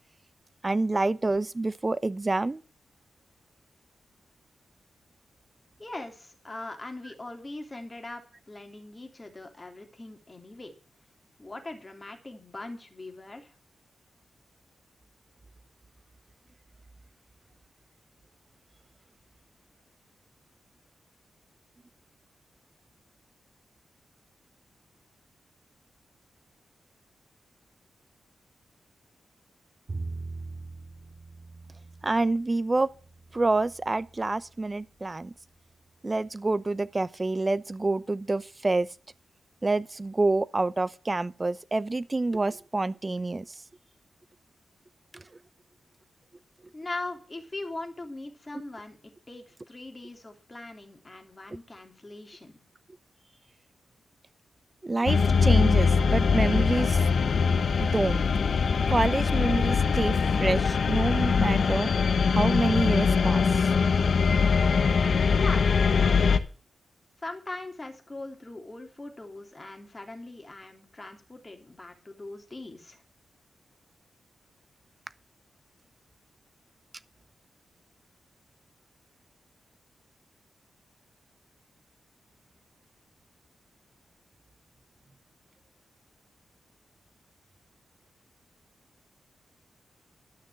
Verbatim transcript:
and lighters before exam. Yes, uh, and we always ended up lending each other everything anyway. What a dramatic bunch we were. And we were pros at last minute plans. Let's go to the cafe, let's go to the fest, let's go out of campus. Everything was spontaneous. Now, if we want to meet someone, it takes three days of planning and one cancellation. Life changes, but memories don't. College memories stay fresh no matter how many years pass. Yeah, sometimes I scroll through old photos and suddenly I am transported back to those days.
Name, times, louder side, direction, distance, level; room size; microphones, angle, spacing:
voice 1, 0.6-2.6 32.0-32.9 33.3-35.3 36.0-38.9 39.6-43.5 45.1-45.2 54.8-57.0 57.8-58.2 58.9-61.9 62.3-63.7, right 2 dB, 25° right, 0.7 m, -27 dB
voice 2, 5.8-10.7 11.4-13.5 46.7-52.5 65.4-66.3 67.2-73.0, left 2 dB, 25° left, 3.0 m, -41 dB
Bowed string instrument, 29.9-36.1, right 3 dB, 40° right, 3.9 m, -43 dB
sound 1, 55.1-66.4, left 5 dB, 60° left, 1.1 m, -23 dB
12.5 x 6.5 x 8.5 m
wide cardioid pair, 110°, 0 cm